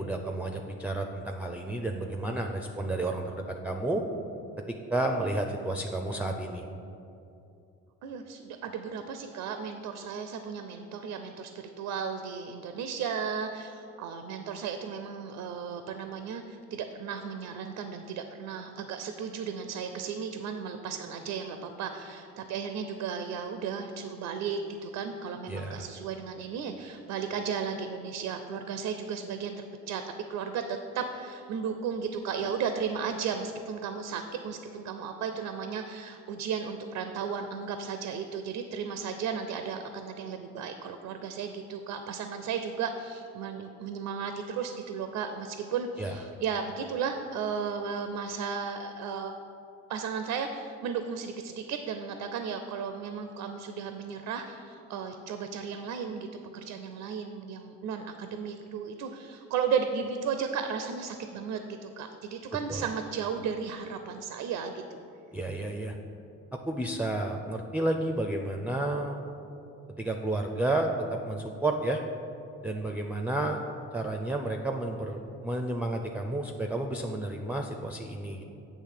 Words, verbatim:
udah kamu ajak bicara tentang hal ini dan bagaimana respon dari orang terdekat kamu ketika melihat situasi kamu saat ini? Oh ya, sudah ada beberapa sih Kak, mentor saya, saya punya mentor ya, mentor spiritual di Indonesia. Eee, mentor saya itu memang, eee, apa namanya, tidak pernah menyarankan dan tidak pernah agak setuju dengan saya ke sini, cuman melepaskan aja ya nggak apa-apa. Tapi akhirnya juga ya udah suruh balik gitu kan, kalau memang nggak Ya, sesuai dengan ini, balik aja lagi Indonesia. Keluarga saya juga sebagian terpecah, tapi keluarga tetap mendukung gitu Kak, "Ya udah terima aja meskipun kamu sakit, meskipun kamu apa, itu namanya ujian untuk perantauan, anggap saja itu. Jadi terima saja nanti ada akan ada yang lebih baik." Kalau keluarga saya gitu, Kak. Pasangan saya juga men menyemangati terus gitu loh, Kak. Meskipun ya, ya begitulah, eee, masa eee, pasangan saya mendukung sedikit-sedikit dan mengatakan, "Ya kalau memang kamu sudah menyerah, eee, coba cari yang lain gitu, pekerjaan yang lain yang non akademik." Duh itu kalau udah gitu aja, Kak, rasanya sakit banget gitu, Kak. Jadi itu kan betul. sangat jauh dari harapan saya gitu. Ya, ya, ya. Aku bisa ngerti lagi bagaimana ketika keluarga tetap mensupport ya, dan bagaimana caranya mereka memper menyemangati kamu supaya kamu bisa menerima situasi ini.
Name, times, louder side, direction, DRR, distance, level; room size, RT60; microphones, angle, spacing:
voice 1, 0.0-4.0 4.9-6.6 25.5-25.9 46.0-46.2 62.7-62.9 65.3-66.0 66.7-69.2 70.0-72.0 72.6-73.6 73.9-78.4, right 2 dB, 5° right, 3 dB, 0.4 m, -31 dB
voice 2, 8.0-11.5 11.8-30.0 30.3-49.3 49.9-56.3 56.5-65.0, right 6 dB, 85° right, 7 dB, 0.5 m, -35 dB
8.4 x 3.2 x 6.4 m, 2.7 s
cardioid pair, 90°, 30 cm